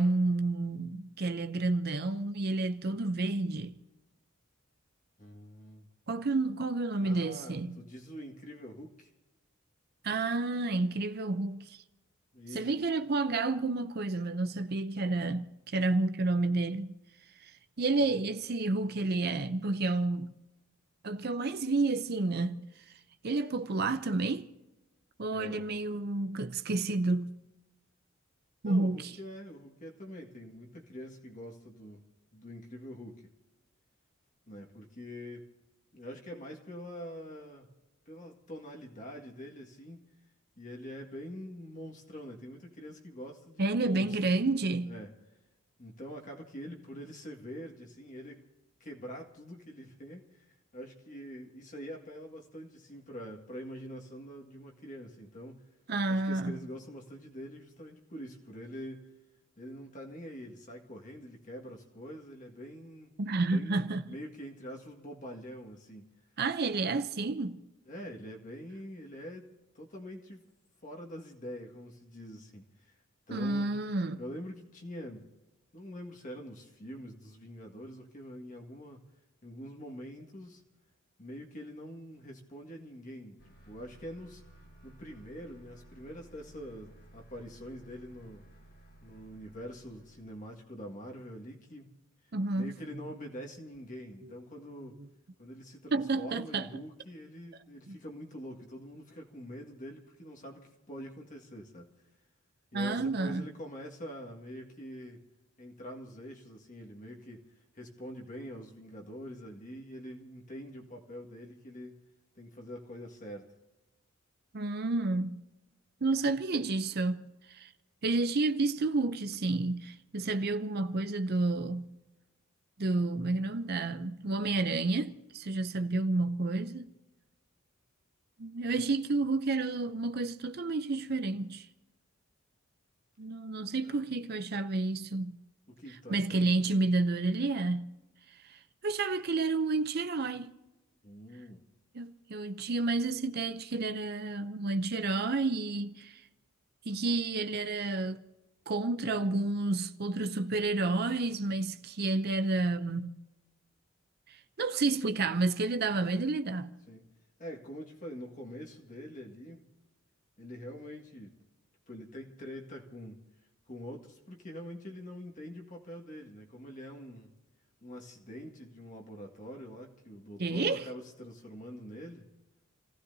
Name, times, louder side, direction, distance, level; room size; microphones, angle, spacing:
voice 1, 0.0-3.8 6.1-7.8 10.0-11.8 12.5-17.0 17.4-17.5 17.8-20.3 21.0-22.7 23.2-24.5 25.2-27.3 28.6-29.1 43.6-44.9 55.9-56.6 63.2-64.0 66.4-67.6 73.3-74.2 92.3-92.7 95.9-96.7 97.9-98.0 102.7-103.4 114.5-115.4 116.0-117.7 118.0-121.9 122.8-126.9 128.4-131.7 133.2-135.4 136.1-137.9 138.4-140.5 141.9-146.2 146.9-148.2 148.7-153.2 154.3-156.7 170.4-170.9, right 3 dB, 45° right, 0.6 m, -30 dB
voice 2, 5.2-5.9 7.0-9.1 12.3-12.7 18.0-18.2 25.3-25.7 28.6-33.3 34.5-35.5 35.9-37.7 38.1-40.1 40.6-44.4 44.9-45.1 45.8-48.5 48.8-55.7 56.1-59.1 59.6-63.1 63.5-66.1 67.9-70.4 70.8-73.0 73.3-73.7 74.2-75.3 75.7-79.0 79.4-80.6 81.2-83.4 83.7-84.4 84.8-88.4 89.0-91.9 92.2-95.0 95.4-101.9 102.7-105.2 105.6-112.0 112.4-113.5 133.8-134.0 135.7-136.8 141.0-141.6 156.9-157.0 157.4-159.7 160.4-161.3 161.9-163.2 163.7-167.3 167.8-172.3, equal, 35° left, 1.9 m, -45 dB
sound 1, 83.4-90.5, right 1 dB, 55° left, 4.3 m, -56 dB
29.0 x 16.0 x 2.8 m
head